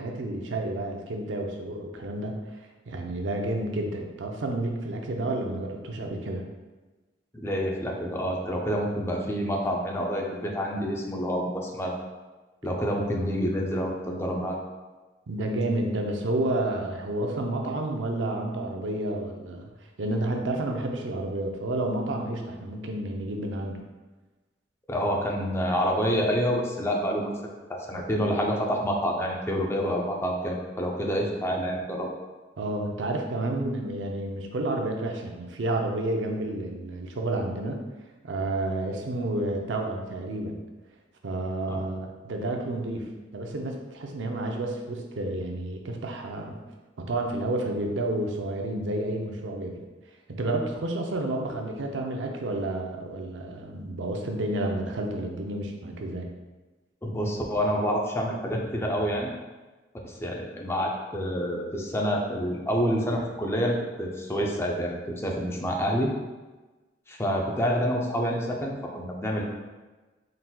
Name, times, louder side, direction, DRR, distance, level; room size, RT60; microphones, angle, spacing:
voice 1, 0.0-2.4 2.9-6.4 15.3-19.7 20.0-23.8 32.6-37.8 38.2-40.6 41.2-46.6 47.0-49.8 50.3-56.3, right 2 dB, 80° right, 2 dB, 0.5 m, -30 dB
voice 2, 7.3-11.9 12.6-14.6 24.9-32.1 41.7-41.8 57.0-59.3 60.0-66.1 67.1-69.4, equal, 15° left, -1 dB, 0.5 m, -28 dB
4.2 x 3.9 x 2.2 m, 1.2 s
head